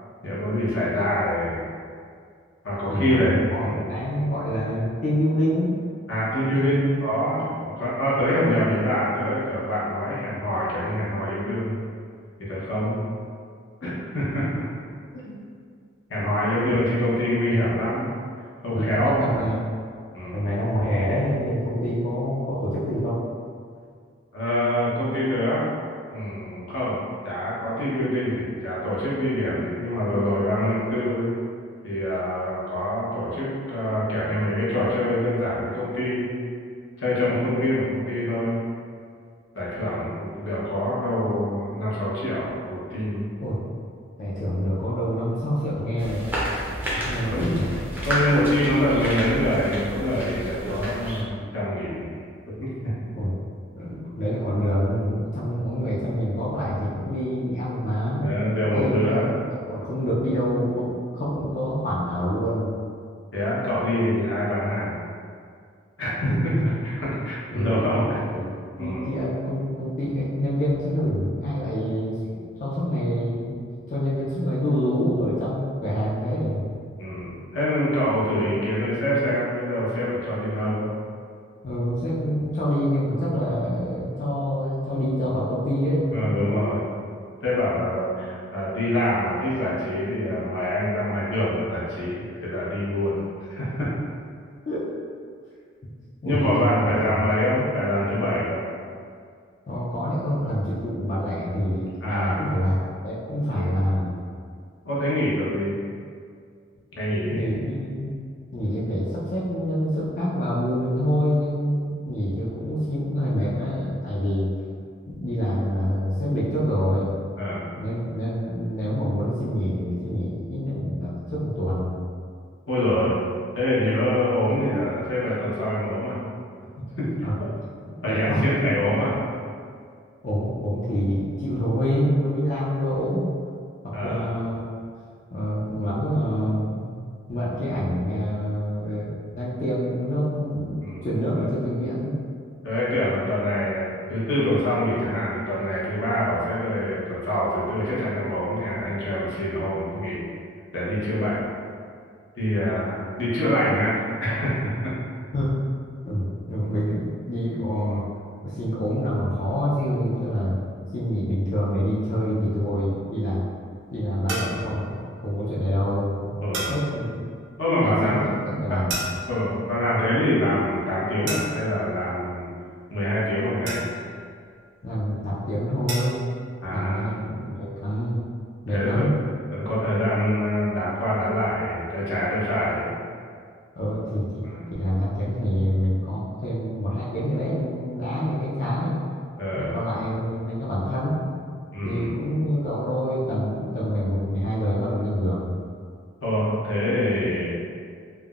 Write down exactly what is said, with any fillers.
để có gì xảy ra để mà có khi lại có một cái gọi là team building. à team building có có ờ, tớ hiểu nhầm ý bạn, tớ lại tưởng bạn nói hẹn hò kiểu như hẹn hò yêu đương thì tớ không. Hẹn hò yêu đương trên công ty nguy hiểm lắm, không Thì khéo. đợt này Ừ. đợt này đang mùa hè đấy thì công ty có có tổ chức gì không? Ờ, công ty tớ á, ừ, không, chả có team building gì, chả tổ chức địa điểm gì, nhưng mà vừa rồi ba mươi tháng tư ấy, thì ờ, có tổ chức ờ, kiểu như mấy cái trò chơi đơn giản với công ty, chơi cho một công viên của công ty thôi, giải thưởng được có đâu năm sáu triệu một team. Ôi, giải thưởng được có đâu năm sáu triệu, nghe này nghe nó ít nhỉ. Coi như một team nó là mười mấy người, mỗi người thì sẽ có trăm nghìn. Ôi, đấy là còn được, trăm mỗi người trăm nghìn có phải thì cũng đi đi ăn mà. Ờ, được một Thế bữa. cậu còn không được đi đâu, không có khoản nào luôn. Thế á, cậu đi thì ai bán hàng? Được Thì không? lại Ừ. thì, thì anh công công ty anh nhân viên chứ, ai lại cho suốt ngày cho nhân viên suốt ngày ru rú ở trong cửa hàng thế. Ừ. Thế cậu thử ý kiến với sếp xem biết đâu sếp lại cho đi đâu. Ừ, sếp cho đi nhưng mà chắc là cho cho đi cho vào công ty ấy. Ừ, đúng rồi. Sếp bảo là à, đi làm mà thích giải trí thì à, mời anh ra ngoài đường để giải trí, thế là đi luôn. Ui Nhưng mà thì bạn phải làm mấy không? Phải làm thứ bảy không? có có nếu không cần dịch vụ bán lẻ thì ngày nào cũng À, phải làm đấy, cũng ừ. phải mà. Có thấy nghỉ được gì? Ngày nghỉ. Nghỉ nghỉ thì phải sắp xếp nhân sự khác vào bù mình thôi, nhưng nghỉ thì cũng xin cũng hơi mệt đấy, tại vì đi làm là sếp định trước rồi, Ờ. nên nên nếu mà muốn xin nghỉ thì phải xin nghỉ ít nhất là trước một tuần. Ôi rồi. Thế thì nhớ ốm thì à, sếp lại tuần sau em ốm à? À, Phải hẹn có. siết ngày ốm à? ốm ốm thì chịu thôi, vừa đi làm vừa ốm, hoặc là À, ờ, cùng lắm là mượn cái ảnh ờ, đang tiêm nước, ừ. truyền nước ở trên bệnh viện. Thế anh tưởng là tuần này thứ tư tuần sau nghỉ chẳng hạn, thì tuần này thứ ba bảo sếp ơi tuần sau thứ tư chắc chắn em ốm thì anh cho em xin hôm nghỉ để đi chữa bệnh, đi à, đi chữa lành á. Ừ. Ừ. Ừ, mình đi ờ, xin ốm là còn khó chứ, chứ là xin nghỉ bình thường để đi chơi thì thôi, đi làm đi làm lao động không không có chuyện này đâu. Ừ. Sếp Ơ mà bạn sếp làm ép ép phải bạn, làm. ừ, bạn làm thế thì làm tám tiếng à hay là làm mười hai tiếng một ngày? Làm tám tiếng thôi, làm mười hai À, mệt lắm, thế mệt vẫn lắm. vẫn có thời gian à, đá qua đá lại tay trái tay phải. ờ, thì, thì, Ừ. thì làm tám tiếng thì mình có thêm một hai tiếng gì đấy mình đá bên cánh trái, Ờ. còn lại mình dành cho bản thân. Ừ. Thì cũng như cậu thôi, tầm tầm mười một mười hai giờ bắt đầu lên giường. Ờ, thế thì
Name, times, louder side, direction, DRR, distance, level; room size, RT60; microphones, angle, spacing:
voice 1, 0.2-1.6 2.6-3.9 6.1-11.8 12.5-13.0 13.8-14.6 16.1-18.1 18.6-19.3 20.1-20.4 24.3-25.7 26.1-27.0 27.2-31.3 31.8-36.3 37.0-38.6 39.5-43.3 47.3-47.4 48.0-52.1 52.5-52.9 58.2-59.3 63.3-65.0 66.0-66.5 67.0-68.2 68.8-69.1 72.3-72.5 77.0-80.9 86.1-86.8 87.4-93.2 93.5-93.9 96.2-98.6 102.0-102.4 103.6-103.7 104.8-105.8 107.0-107.5 117.4-117.6 122.7-123.1 123.5-126.2 127.0-127.1 127.8-129.2 133.9-134.3 140.8-141.1 142.6-150.2 150.7-151.5 152.3-154.9 166.4-166.7 167.6-168.3 168.7-168.9 169.3-172.5 172.9-173.9 176.6-177.0 178.7-179.1 179.5-182.9 184.4-184.6 189.4-189.8 191.7-192.1 196.2-197.5, left 1 dB, 80° left, -7 dB, 0.8 m, -25 dB
voice 2, 2.9-5.8 6.5-7.0 13.8-14.0 15.2-15.3 18.7-19.6 20.3-23.2 43.4-43.6 44.2-46.2 47.1-47.7 53.1-53.3 53.7-58.3 58.7-59.2 59.7-62.8 66.2-66.6 67.5-72.2 72.6-73.5 73.9-76.7 81.6-86.6 94.7-94.9 96.2-97.2 99.7-102.8 103.0-104.2 107.3-108.1 108.5-114.5 115.1-117.1 117.8-121.9 127.2-127.3 128.1-129.0 130.2-133.3 134.0-134.8 135.3-136.9 137.3-142.1 155.3-155.5 156.0-158.0 158.4-160.6 160.9-163.5 163.9-166.3 166.7-167.2 167.8-169.1 174.8-176.2 176.7-178.2 178.7-179.1 183.8-184.5 184.8-189.0 189.6-191.3 191.8-195.5, equal, 45° left, -8 dB, 0.4 m, -26 dB
Ambience of two people walking and chatting, 46.0-51.2, equal, 10° right, 0.5 m, -30 dB
sound 1, 164.3-164.7 166.5-166.9 168.9-169.5 171.3-171.8 173.7-174.2 175.9-176.2, right 1 dB, 90° right, 0.5 m, -31 dB
3.3 x 2.1 x 2.3 m, 2.1 s
head